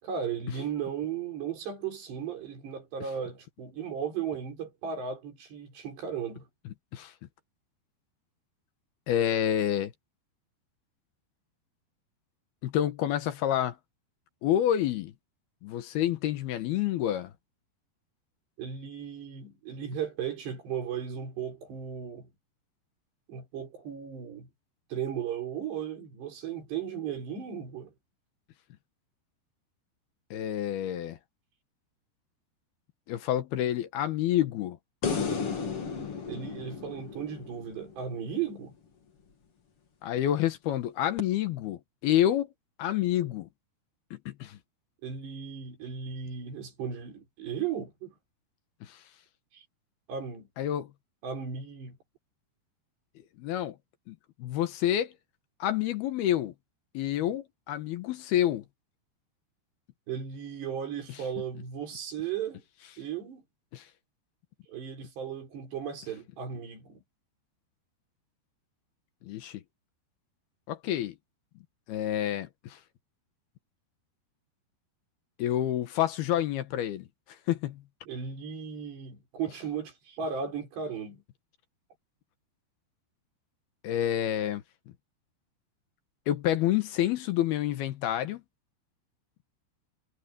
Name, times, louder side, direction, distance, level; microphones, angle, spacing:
voice 1, 0.0-6.5 18.6-22.3 23.3-24.5 24.9-27.9 36.3-38.7 45.0-48.2 49.5-49.6 50.1-50.5 51.2-52.0 60.1-62.6 63.0-63.4 64.7-67.0 78.1-81.2, right 7 dB, 80° right, 7.7 m, -36 dB
voice 2, 9.1-9.9 12.6-13.8 14.4-15.1 15.6-17.3 30.3-31.2 33.1-34.8 40.0-42.5 42.8-43.5 44.1-44.6 48.8-49.0 50.6-50.9 53.4-53.8 54.1-55.1 55.6-56.5 56.9-58.6 63.7-63.9 69.2-69.6 70.7-71.1 71.9-72.8 75.4-77.1 77.5-77.8 83.8-84.6 86.3-88.4, left 11 dB, 70° left, 3.0 m, -28 dB
sound 1, 35.0-38.4 41.2-41.3, left 5 dB, 40° left, 2.6 m, -33 dB
omnidirectional pair, 4.9 m